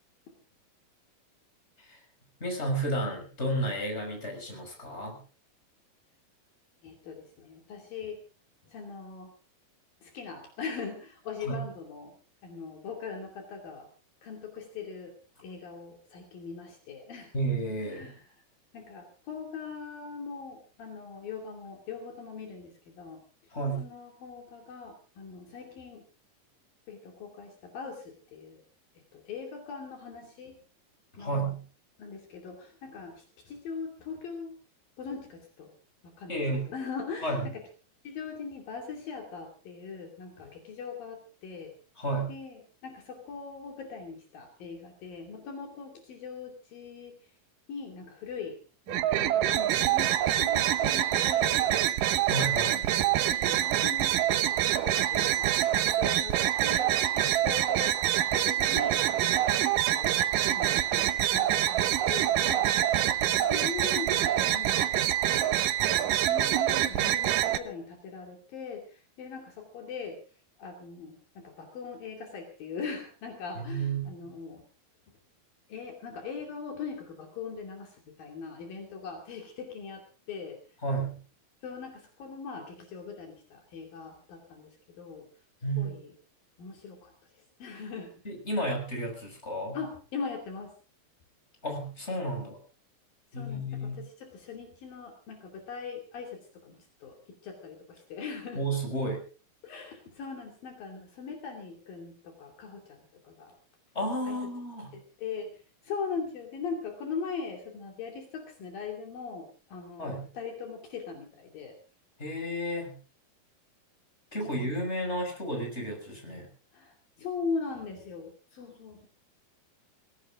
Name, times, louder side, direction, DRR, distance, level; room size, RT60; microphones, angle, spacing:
voice 1, 2.4-5.2 11.4-11.6 17.3-18.1 23.5-23.8 31.2-31.6 36.3-36.7 37.2-37.4 42.0-42.3 52.2-52.8 73.5-74.1 80.8-81.2 85.6-85.9 88.2-89.8 91.6-92.6 93.3-94.0 98.5-99.2 103.9-105.0 110.0-110.3 112.2-113.0 114.3-116.5, right 1 dB, 15° left, 2 dB, 6.2 m, -32 dB
voice 2, 6.8-8.2 8.6-9.3 10.0-12.2 12.4-13.9 14.2-15.2 15.4-17.3 17.9-18.2 18.7-23.2 23.8-26.0 26.9-28.6 29.1-30.6 31.2-31.5 32.0-34.6 35.0-35.8 36.0-37.6 38.0-41.8 42.3-47.3 47.7-48.6 48.9-51.9 52.7-58.0 58.3-59.0 59.2-59.5 59.7-62.8 63.2-64.9 65.5-65.7 66.1-70.2 70.6-74.6 75.7-80.6 81.6-85.3 85.8-86.1 86.6-88.1 89.7-90.7 93.3-98.6 99.6-103.6 104.3-104.4 104.9-111.8 114.5-114.8 116.7-119.1, left 5 dB, 65° left, 2 dB, 4.3 m, -41 dB
sound 1, 48.9-67.6, right 12 dB, 70° right, 2.3 m, -26 dB
20.5 x 17.5 x 3.7 m, 0.36 s
omnidirectional pair, 4.5 m